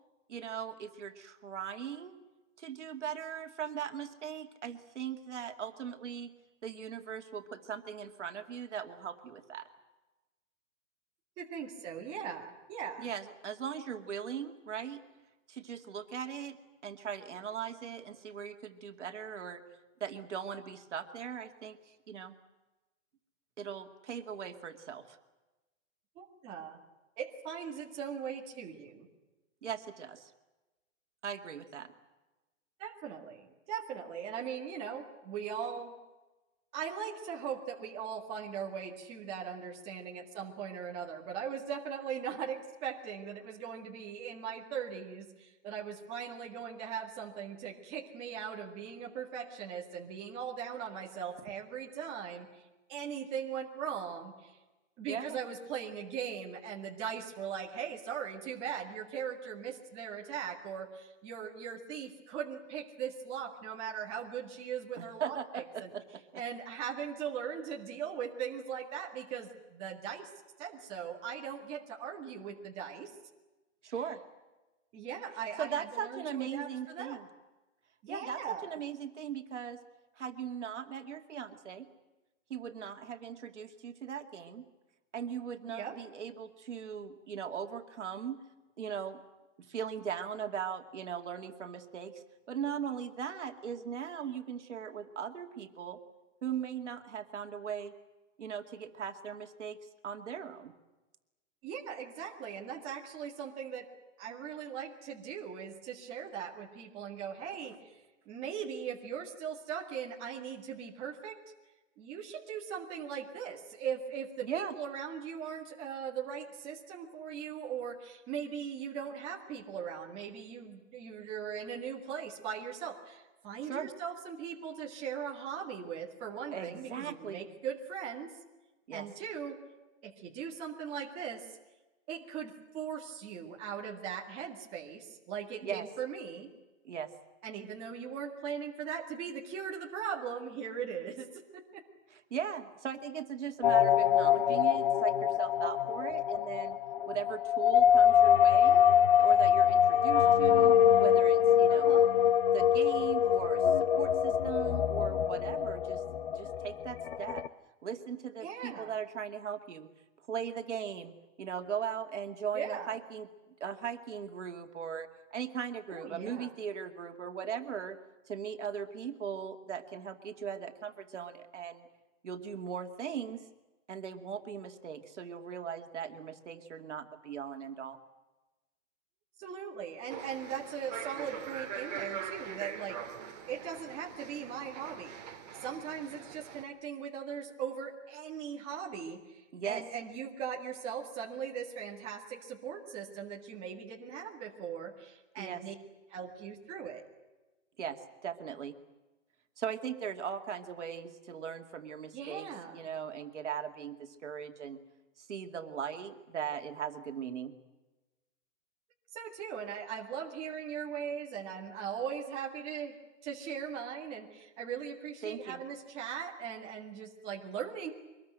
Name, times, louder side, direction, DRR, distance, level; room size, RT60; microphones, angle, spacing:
voice 1, 0.3-2.2 2.6-6.3 6.6-9.7 13.0-15.0 15.5-16.6 16.8-19.6 20.0-22.4 23.6-25.2 29.6-30.3 31.2-31.9 55.1-55.4 65.0-66.0 66.3-66.4 73.8-74.2 75.6-77.3 78.1-79.8 80.2-81.9 82.5-84.7 85.1-88.4 88.8-89.2 89.6-96.0 96.4-97.9 98.4-99.8 100.0-100.7 114.4-114.7 123.6-123.9 126.5-127.5 128.9-129.1 135.6-135.9 136.8-137.1 142.1-146.8 147.1-148.9 149.2-151.9 152.5-156.0 156.3-157.4 157.8-159.9 160.2-163.3 163.6-168.0 168.3-171.9 172.2-173.5 173.9-178.0 189.5-189.8 195.4-195.6 197.8-198.7 199.6-202.5 202.7-204.8 205.3-207.5 215.2-215.6, right 8 dB, 65° right, 6 dB, 2.5 m, -39 dB
voice 2, 11.4-13.1 26.2-26.8 27.2-29.1 32.8-36.0 36.7-52.6 52.9-54.5 55.0-65.9 66.4-70.3 70.6-73.1 74.9-77.2 78.0-78.8 85.7-85.9 101.6-103.8 104.2-108.0 108.3-111.4 112.0-128.3 128.9-129.6 130.0-131.6 132.1-136.5 137.4-141.8 151.7-152.1 158.4-159.0 162.5-162.9 165.9-166.5 179.4-183.0 183.5-185.2 185.6-195.7 196.1-197.0 202.1-202.9 209.1-213.0 213.2-217.9, right 8 dB, 15° right, -1 dB, 1.9 m, -39 dB
sound 1, 143.6-157.5, left 9 dB, 45° left, 0.8 m, -25 dB
sound 2, 180.1-186.6, right 9 dB, 35° right, 2.1 m, -42 dB
24.5 x 21.0 x 9.2 m, 1.1 s
hypercardioid pair, 175°, 38 cm